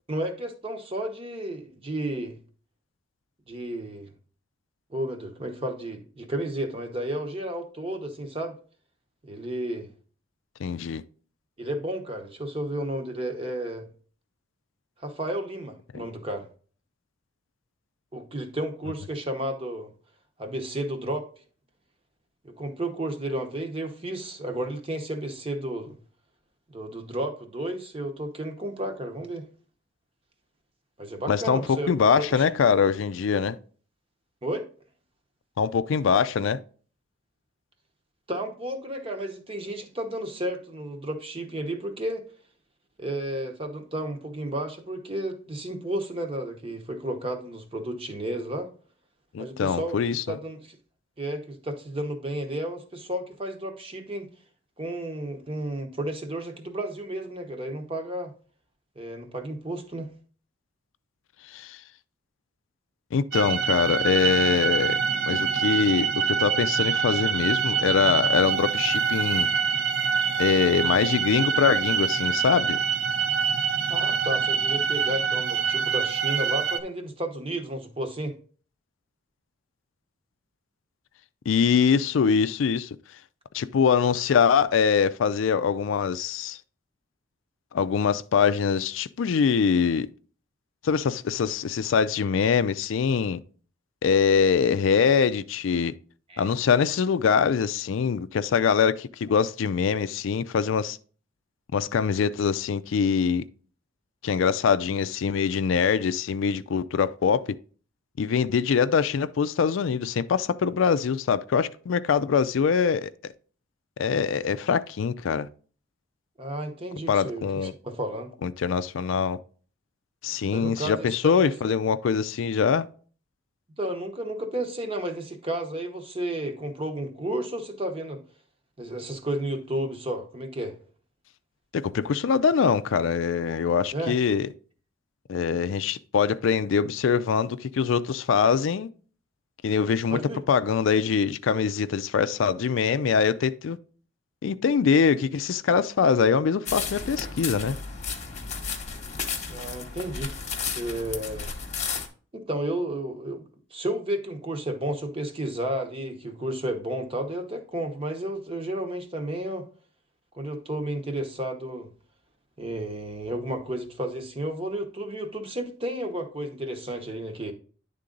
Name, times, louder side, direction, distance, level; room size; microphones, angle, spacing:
voice 1, 0.1-2.4 3.5-4.1 4.9-8.5 9.2-9.9 11.6-13.9 15.0-16.5 18.1-19.9 20.4-21.3 22.4-26.0 26.7-29.5 31.0-32.4 34.4-34.7 38.3-42.2 43.0-48.7 49.4-50.0 50.3-50.8 51.2-54.3 54.8-58.3 59.0-60.1 73.9-78.3 96.3-96.5 116.4-118.3 120.5-121.4 123.8-128.2 128.8-130.8 133.9-134.2 140.1-140.4 149.5-151.5 152.3-159.6 160.3-161.9 162.6-167.5, right 1 dB, 30° right, 0.9 m, -32 dB
voice 2, 10.6-11.0 15.9-16.0 31.3-33.6 35.6-36.6 49.3-50.4 61.5-61.8 63.1-65.0 65.3-66.1 66.4-69.5 70.4-72.8 81.5-82.9 83.5-86.6 87.7-90.1 90.8-93.4 94.0-95.9 96.4-101.0 101.7-103.4 104.2-107.5 108.2-113.1 114.0-115.5 117.1-117.7 118.4-119.4 120.2-122.9 131.7-134.5 135.3-138.9 139.6-140.2 140.5-143.8 144.4-147.8, left 6 dB, 80° left, 0.4 m, -23 dB
sound 1, 63.3-76.8, right 7 dB, 55° right, 0.5 m, -25 dB
sound 2, 146.7-152.1, left 5 dB, 35° left, 1.0 m, -33 dB
9.8 x 3.7 x 3.8 m
head